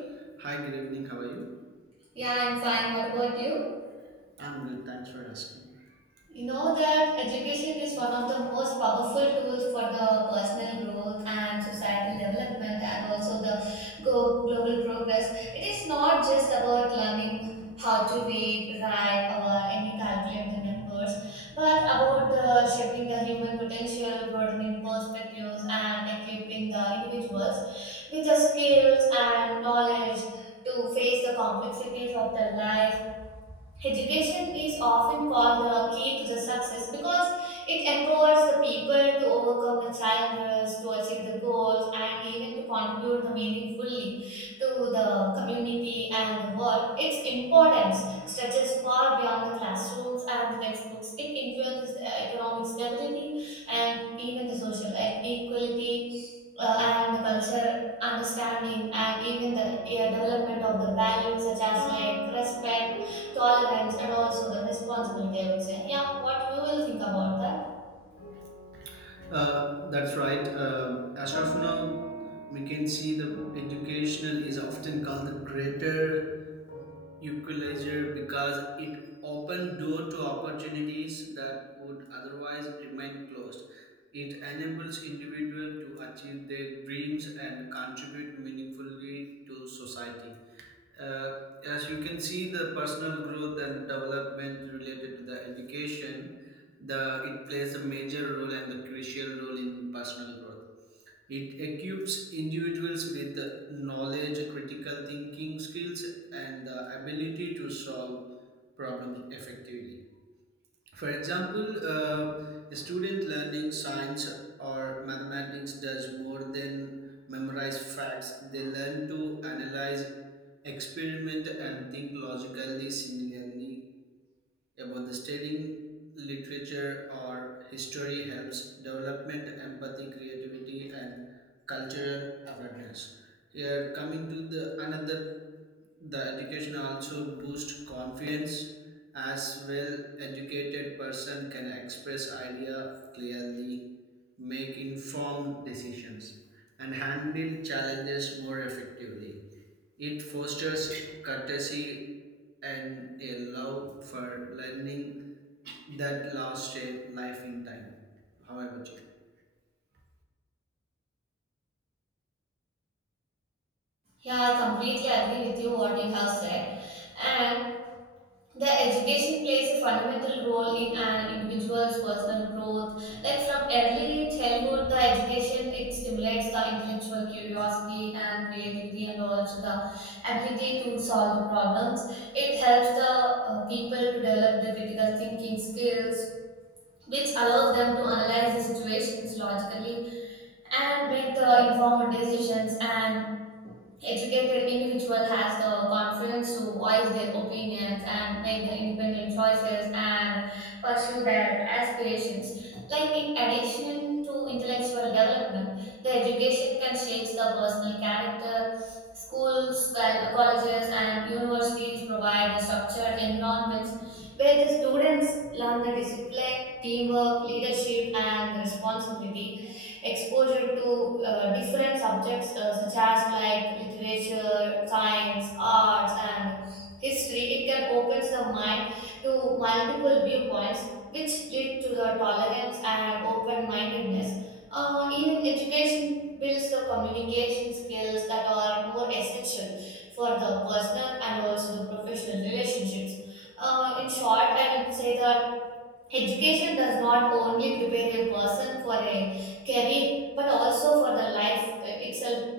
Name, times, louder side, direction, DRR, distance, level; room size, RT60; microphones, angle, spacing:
voice 1, 0.4-1.5 4.4-5.7 17.4-17.7 68.7-72.0 72.5-76.3 77.2-83.9 84.1-90.7 90.9-96.5 96.8-100.6 101.3-108.2 108.8-110.0 110.9-117.0 117.3-120.1 120.6-123.8 124.8-125.8 126.1-131.2 131.7-133.1 133.5-135.3 136.0-138.7 139.1-143.8 144.4-146.3 146.8-149.3 150.0-152.0 152.6-155.1 155.6-157.9 158.4-159.0, right 1 dB, 55° right, 1 dB, 0.4 m, -35 dB
voice 2, 2.1-3.6 6.3-17.5 17.8-33.0 33.8-57.7 58.0-67.6 164.2-167.6 168.5-186.2 187.1-190.4 190.7-193.2 194.0-209.0 209.3-230.8 231.1-245.4 246.1-250.1 250.3-252.4, right 2 dB, 30° right, -9 dB, 1.2 m, -27 dB
sound 1, 59.5-78.2, equal, 85° left, 0.7 m, -41 dB
3.2 x 2.2 x 3.5 m, 1.5 s
head